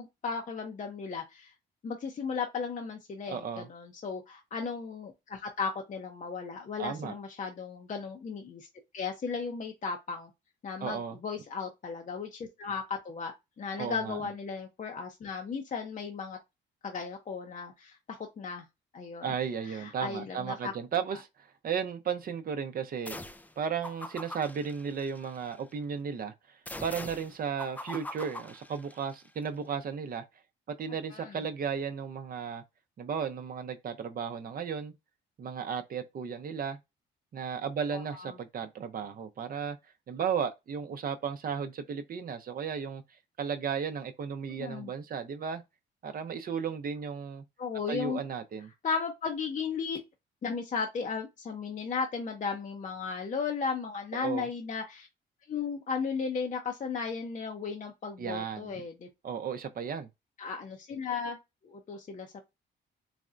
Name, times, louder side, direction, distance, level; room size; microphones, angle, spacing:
voice 1, 0.0-1.5 1.8-8.7 8.9-10.3 10.6-16.4 16.8-18.7 18.9-19.3 19.6-20.7 31.1-31.4 37.9-38.4 44.6-44.9 47.6-48.2 48.8-50.0 50.4-55.1 55.5-59.1 60.4-61.4 61.6-62.4, left 5 dB, 40° left, 0.7 m, -35 dB
voice 2, 3.3-3.7 6.8-7.1 10.8-11.2 13.8-14.2 19.2-23.2 23.6-30.2 30.8-32.6 33.0-34.9 35.4-36.8 37.3-39.8 40.1-43.0 43.4-45.6 46.0-47.4 47.9-48.7 54.2-54.5 58.2-58.7 59.2-60.1, right 7 dB, 45° right, 0.6 m, -34 dB
sound 1, 23.1-23.5 23.8-25.6 26.7-29.3, left 1 dB, 10° left, 0.3 m, -43 dB
4.1 x 2.1 x 2.4 m
cardioid pair, 90°, 20 cm